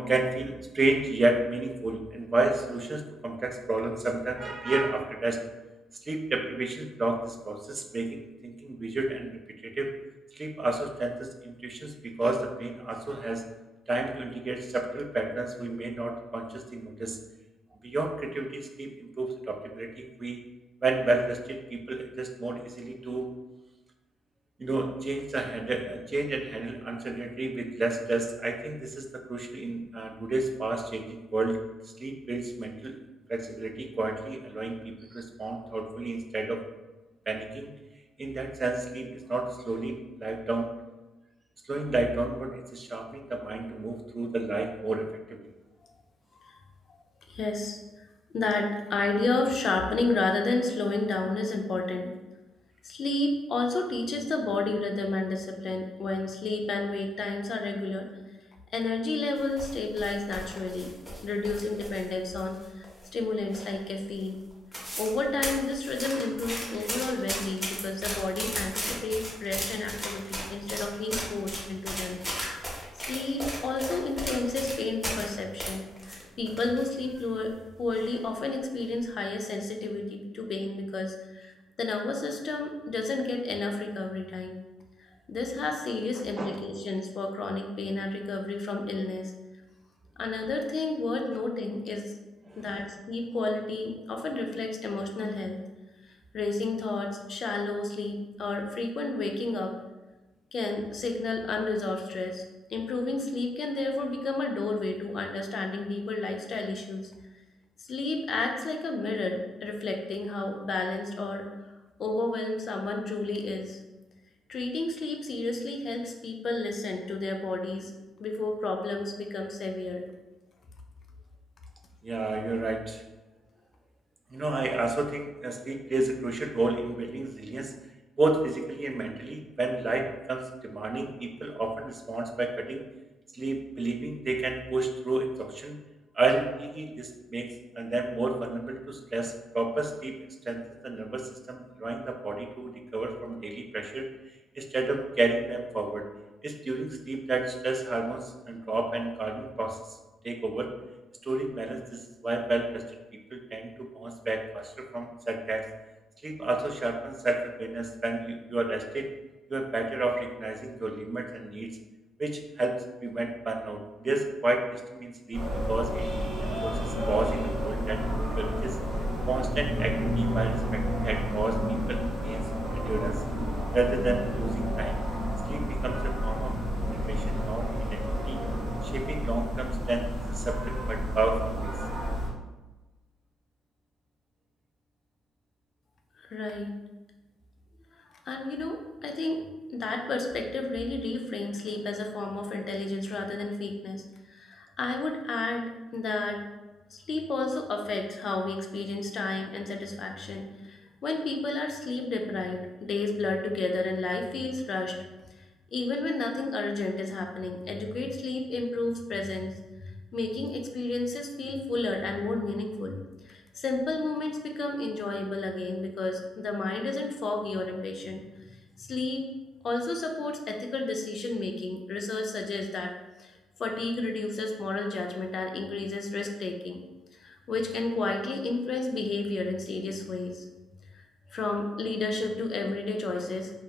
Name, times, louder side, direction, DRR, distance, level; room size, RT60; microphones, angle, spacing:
voice 1, 0.0-5.4 6.0-9.9 10.3-13.4 13.9-17.2 17.8-20.4 20.8-23.3 24.6-31.6 32.0-33.0 33.3-36.6 37.3-37.7 38.2-40.7 41.7-45.4 86.4-86.6 92.5-92.7 122.0-123.0 124.3-127.7 128.2-132.8 133.3-135.8 136.2-137.5 137.8-140.2 140.5-144.1 144.6-146.1 146.4-149.8 150.2-150.7 151.2-152.8 153.3-155.7 156.2-159.1 159.5-161.7 162.2-166.1 166.4-168.0 168.4-168.8 169.3-172.5 172.7-173.2 173.7-175.0 175.5-176.5 177.1-178.0 178.3-178.4 178.8-181.7, right 2 dB, 30° right, 4 dB, 0.3 m, -31 dB
voice 2, 47.3-52.1 52.8-58.1 58.7-60.9 61.2-62.9 63.1-64.4 65.0-72.6 73.1-77.5 77.8-84.6 85.0-89.3 90.2-92.2 92.6-95.6 96.3-99.7 100.5-102.4 102.7-107.1 107.8-111.5 112.0-113.8 114.5-117.9 118.2-120.0 186.2-186.8 188.2-196.4 196.9-205.0 205.7-209.5 209.8-213.0 213.3-219.2 219.6-222.9 223.2-226.8 227.1-230.5 230.9-231.0 231.3-233.6, left 3 dB, 55° left, 3 dB, 0.4 m, -31 dB
sound 1, 59.4-62.1 62.4-63.2 63.5-63.9 64.2-64.3 64.5-65.1 65.4-75.3 75.6-76.8 77.2-77.3 77.9-78.2 78.6-78.8, equal, 5° right, 0.7 m, -35 dB
sound 2, 165.3-182.3, equal, 70° right, 0.8 m, -30 dB
2.3 x 2.1 x 2.8 m, 1.1 s
cardioid pair, 90°, 0 cm